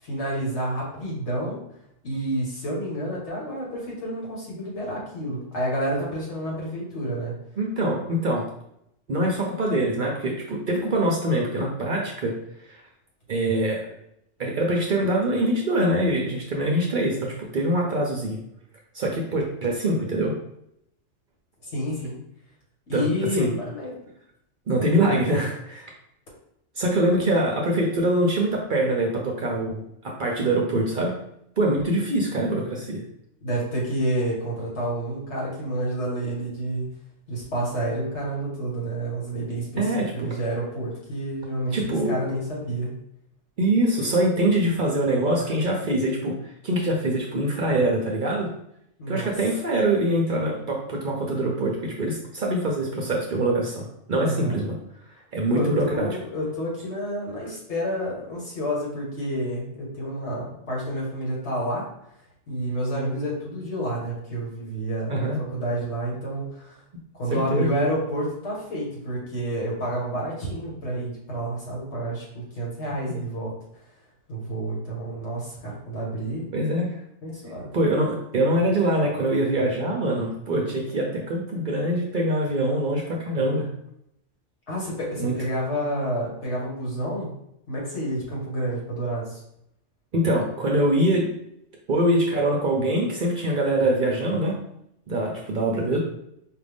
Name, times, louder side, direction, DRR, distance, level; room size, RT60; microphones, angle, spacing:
voice 1, 0.0-1.6 2.0-7.3 21.7-22.2 22.9-23.9 33.4-36.8 37.3-42.9 49.0-49.3 54.2-54.6 55.5-61.9 62.5-66.8 67.2-73.5 74.3-76.5 77.2-77.7 84.7-87.3 87.7-89.4, right 1 dB, 65° left, -4 dB, 1.7 m, -29 dB
voice 2, 7.6-8.5 9.1-12.4 12.7-12.8 13.3-13.8 14.4-18.4 18.9-20.3 22.9-23.1 23.3-23.5 24.7-25.9 26.8-31.1 31.6-33.0 39.8-40.3 41.7-42.2 43.6-48.5 49.1-54.8 55.3-56.1 65.1-65.4 67.3-67.8 76.5-76.9 77.7-83.7 85.2-85.3 90.1-91.3 91.9-94.6 95.1-96.0, right 1 dB, 50° right, -1 dB, 0.7 m, -24 dB
4.6 x 2.5 x 3.5 m, 0.76 s
omnidirectional pair, 1.3 m